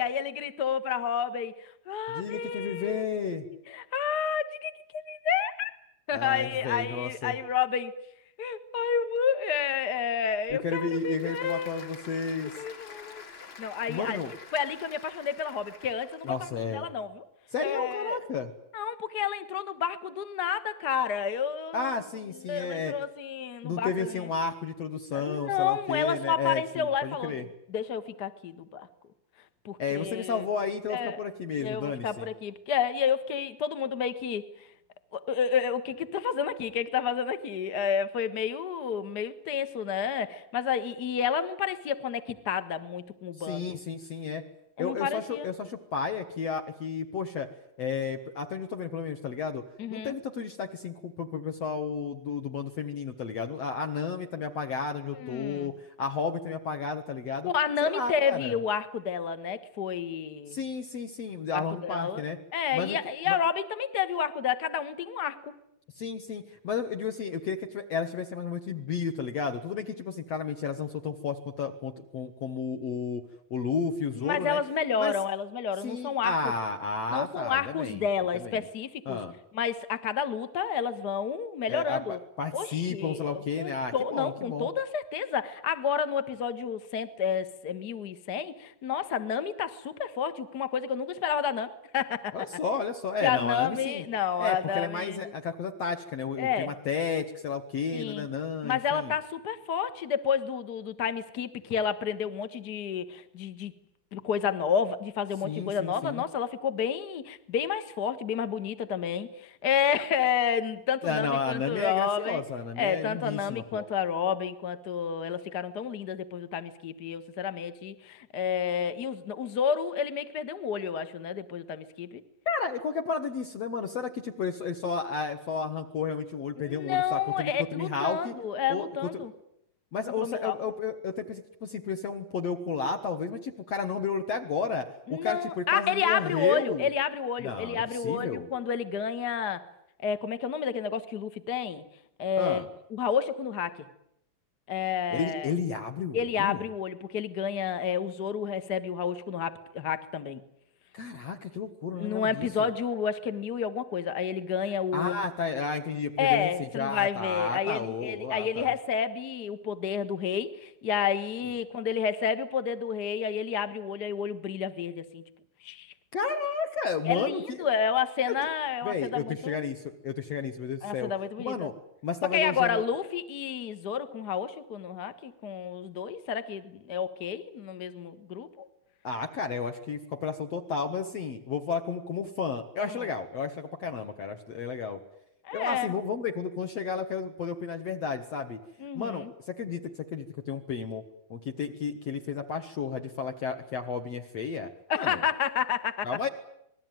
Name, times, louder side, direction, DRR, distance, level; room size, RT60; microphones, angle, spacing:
voice 1, 0.0-3.0 3.5-5.7 6.1-7.9 8.4-12.0 12.4-13.2 13.6-14.2 14.5-17.2 17.6-18.2 18.7-21.9 22.5-24.3 25.1-27.4 27.7-28.9 29.6-30.4 30.9-31.2 31.6-34.4 35.1-43.8 44.8-45.5 49.8-50.1 55.1-55.7 57.4-60.6 61.5-62.2 62.5-65.5 74.2-76.5 77.1-79.2 79.5-82.2 82.5-92.3 93.2-95.3 96.4-96.7 97.9-98.3 98.6-103.7 104.1-112.4 112.8-122.2 126.6-129.3 130.2-130.5 135.1-139.6 140.0-141.8 142.2-142.6 142.9-143.9 144.7-145.5 146.1-150.4 151.9-155.2 156.2-165.2 165.6-165.9 167.1-169.8 170.8-171.7 172.3-178.7 182.9-183.1 185.4-185.9 188.8-189.3 194.9-196.1, left 8 dB, 75° left, 11 dB, 0.9 m, -30 dB
voice 2, 2.1-3.5 6.1-7.4 10.5-12.6 13.9-14.3 16.2-16.9 17.5-18.5 21.7-23.0 23.6-27.5 29.8-32.3 43.4-44.4 44.8-47.5 47.8-49.6 49.9-57.5 57.8-58.6 60.5-62.4 62.7-63.0 63.3-63.4 66.0-73.2 73.5-74.6 75.0-75.2 75.8-78.0 78.3-78.6 79.1-79.3 81.7-84.7 92.3-94.0 94.4-99.2 105.4-106.2 111.0-113.9 122.5-128.3 128.7-128.9 129.1-129.2 129.9-136.9 137.4-138.5 142.4-142.7 145.1-146.6 150.9-152.7 154.9-158.7 166.1-167.7 168.3-168.4 168.8-171.1 171.4-171.7 172.0-172.8 179.0-185.0 185.5-188.6 188.9-189.8 190.1-191.0 191.3-194.7 195.0-195.2 196.0-196.3, left 6 dB, 55° left, 5 dB, 2.1 m, -32 dB
Applause / Crowd, 10.3-16.8, left 5 dB, 40° left, 2.5 m, -48 dB
27.0 x 20.5 x 9.3 m, 0.77 s
omnidirectional pair, 4.3 m